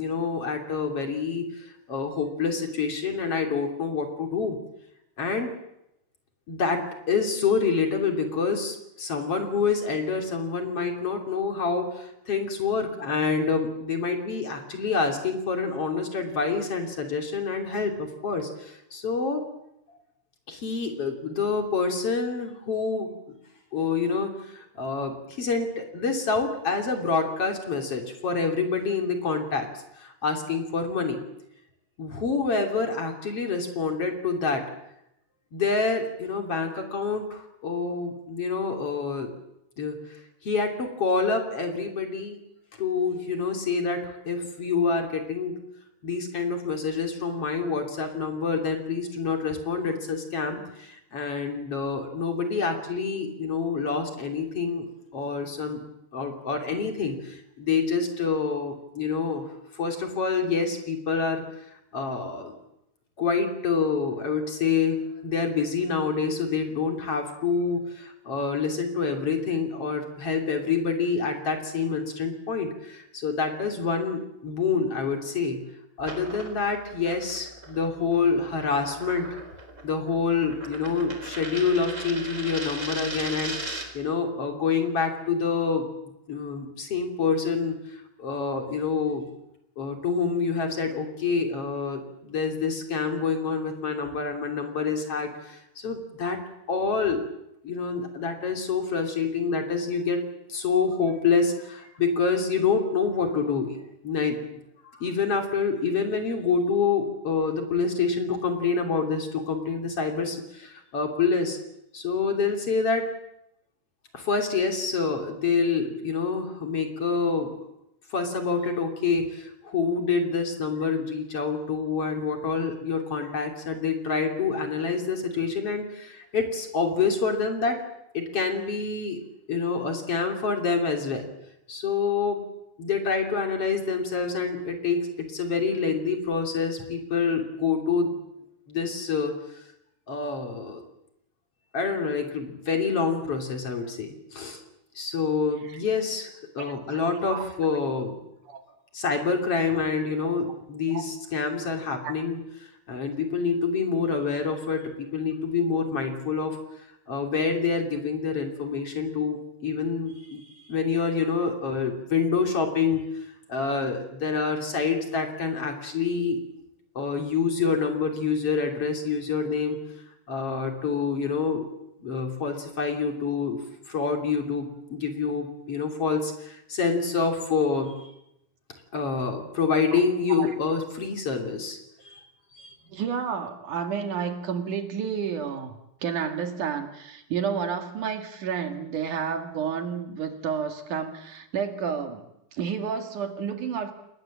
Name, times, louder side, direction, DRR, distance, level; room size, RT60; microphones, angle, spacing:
voice 1, 0.0-4.6 5.2-5.5 6.5-19.4 20.5-23.4 23.7-29.7 30.0-31.2 32.0-34.7 35.5-39.3 39.8-42.4 42.8-45.6 46.0-55.8 56.1-59.5 59.7-61.4 61.9-62.5 63.2-75.6 76.0-79.4 79.8-85.9 86.3-89.2 89.8-96.4 96.7-97.2 97.6-100.2 100.5-103.8 104.0-111.6 111.9-113.1 114.1-117.6 118.1-127.8 128.1-129.2 129.5-131.3 131.7-132.4 132.8-138.2 138.7-139.3 140.1-140.8 141.7-144.6 145.0-148.2 148.9-156.6 157.1-163.0 163.5-166.4 167.0-169.8 170.3-171.7 172.0-178.0 178.9-181.8 182.0-182.2 182.5-183.0, left 5 dB, 45° left, 3 dB, 3.8 m, -27 dB
sound 1, 76.0-84.1, right 2 dB, 20° right, 4.3 m, -38 dB
voice 2, 146.6-147.0 147.3-147.5 148.5-148.6 150.9-151.0 152.0-152.1 179.9-180.0 180.4-180.5 182.9-192.2 192.5-193.9, right 7 dB, 70° right, 6 dB, 3.5 m, -30 dB
28.5 x 21.0 x 7.5 m, 0.82 s
omnidirectional pair, 3.7 m